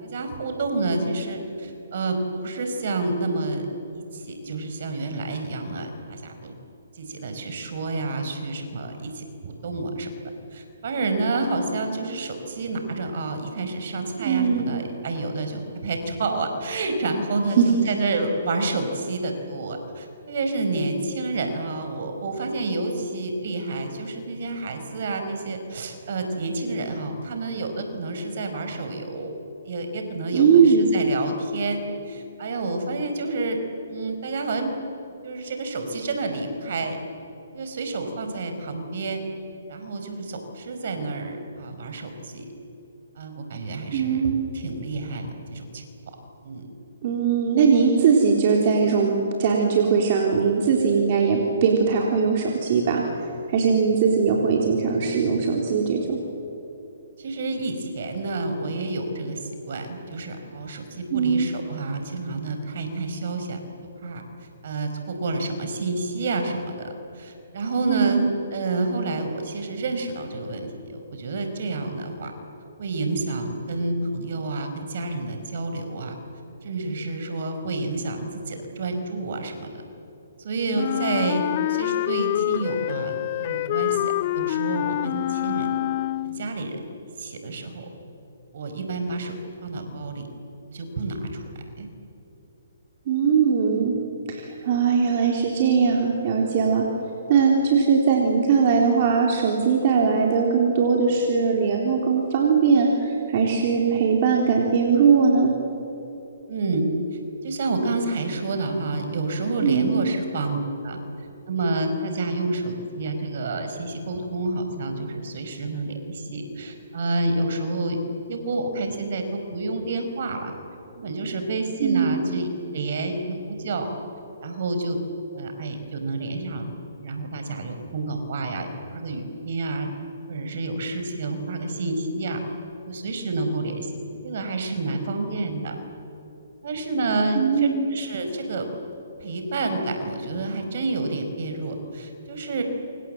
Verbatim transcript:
大家互动呢，其实，呃，不是像那么一起就是像原来一样的，大家都积极地去说呀，去什么一起互动啊什么的。反而呢，好像就是手机拿着啊，一开始上菜呀什么的，嗯。哎，有的就拍拍照啊，然后呢，就在那儿玩手机的多。特别是年轻人啊，我我发现尤其厉害，就是那些孩子啊，那些，呃，年轻人啊，他们有的可能是在玩手游，也也可能有的是在嗯。聊天。哎呀，我发现就是，嗯，大家好像就是这个手机真的离不开，就随手放在旁边，然后就是总是在那儿，啊，玩手机。啊，我感觉还是嗯。挺厉害的，这种情况，嗯。嗯，那您自己就是在这种家庭聚会上，您自己应该也并不太会用手机吧？还是您自己也会经常使用手机这种？其实以前呢，我也有这个习惯，就是，哦，手机不离手嗯。啊，经常地看一看消息啊，就怕，呃，错过了什么信息啊什么的。然后呢，嗯。呃，后来我其实认识到这个问题，我觉得这样的话会影响跟朋友啊、跟家人的交流啊，甚至是说会影响自己的专注啊什么的。所以在尤其是对亲友啊，这种关系啊，有时候我跟亲人、跟家里人一起的时候，我一般把手机放到包里，我就不拿出来。嗯，啊，原来是这样，了解了。那就是在您看来的话，手机带来的更多的是联络更方便，还是陪伴感变弱呢？嗯，就像我刚才说的哈，有时候联络是嗯。方便的，那么大家用手机啊，这个信息沟通好像就是随时能联系。呃，有时候几乎我看现在都不用电话了，根本就是微信呐，这一嗯。连，一呼叫，然后就呃，哎，就能连上，然后大家就通个话呀，发个语音啊，或者是有事情发个信息呀，就随时能够联系，这个还是蛮方便的。但是呢，确实是嗯。这个陪伴感，我觉得还真有点变弱。就是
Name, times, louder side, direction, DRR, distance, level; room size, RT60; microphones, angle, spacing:
voice 1, 0.0-3.7 3.9-6.5 7.0-29.3 29.6-33.6 33.9-34.7 35.2-37.0 37.5-39.2 39.7-42.5 43.2-45.8 46.4-46.7 57.2-64.2 64.6-72.3 72.8-76.2 76.6-79.8 80.4-85.8 86.2-86.8 87.2-87.9 88.5-89.4 89.6-90.3 90.7-91.9 106.5-106.9 107.4-111.0 111.5-118.0 118.3-120.5 121.0-123.9 124.4-125.0 125.3-126.7 127.0-129.9 130.3-132.4 132.9-135.8 136.6-138.7 139.2-142.6, right 2 dB, 60° right, 6 dB, 5.2 m, -29 dB
voice 2, 14.2-14.7 17.6-17.9 30.3-30.9 43.9-44.5 47.0-53.0 53.5-56.2 61.1-61.5 67.9-68.3 93.1-94.0 94.3-96.9 97.3-105.5 109.6-110.0 121.8-122.2 137.3-137.9, right 5 dB, 45° right, 0 dB, 3.8 m, -20 dB
Wind instrument woodwind instrument, 80.7-86.5, left 15 dB, 40° left, 0.6 m, -26 dB
28.0 x 26.5 x 7.9 m, 3.0 s
hypercardioid pair, 145°, 0 cm